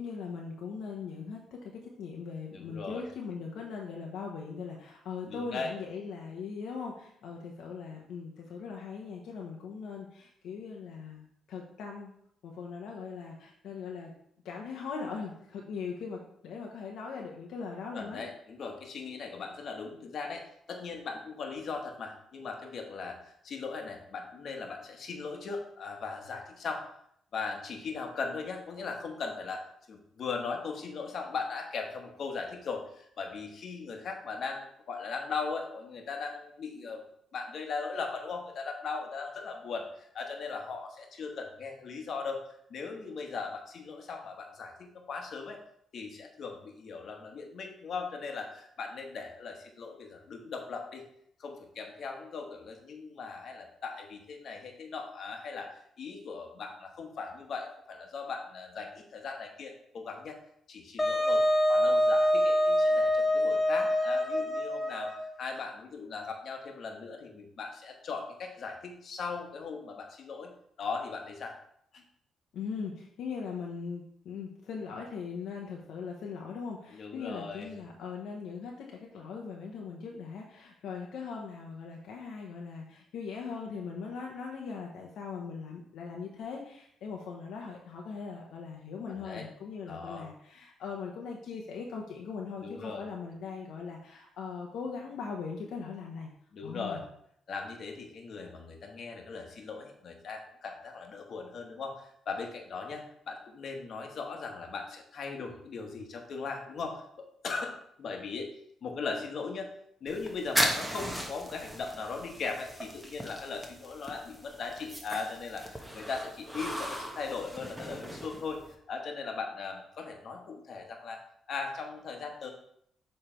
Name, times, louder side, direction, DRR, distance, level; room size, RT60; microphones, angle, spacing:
voice 1, 0.0-12.1 12.4-14.1 14.4-18.2 72.5-96.3 96.6-97.0, left 5 dB, 75° left, 0 dB, 0.9 m, -40 dB
voice 2, 2.5-3.0 5.3-5.7 17.9-26.8 27.3-29.6 29.9-37.0 37.3-42.4 42.7-45.6 45.9-51.1 51.4-60.4 60.7-70.5 70.8-71.6 71.9-72.0 76.9-77.7 89.1-89.5 89.9-90.3 92.6-93.0 96.5-97.0 97.5-108.5 108.8-109.7 110.0-121.2 121.5-122.5, left 4 dB, 60° left, 3 dB, 1.2 m, -39 dB
Wind instrument woodwind instrument, 61.0-65.3, equal, 20° left, 0.9 m, -25 dB
sound 1, 110.1-118.7, equal, 5° right, 1.1 m, -37 dB
7.0 x 3.3 x 4.4 m, 0.70 s
cardioid pair, 90°, 0 cm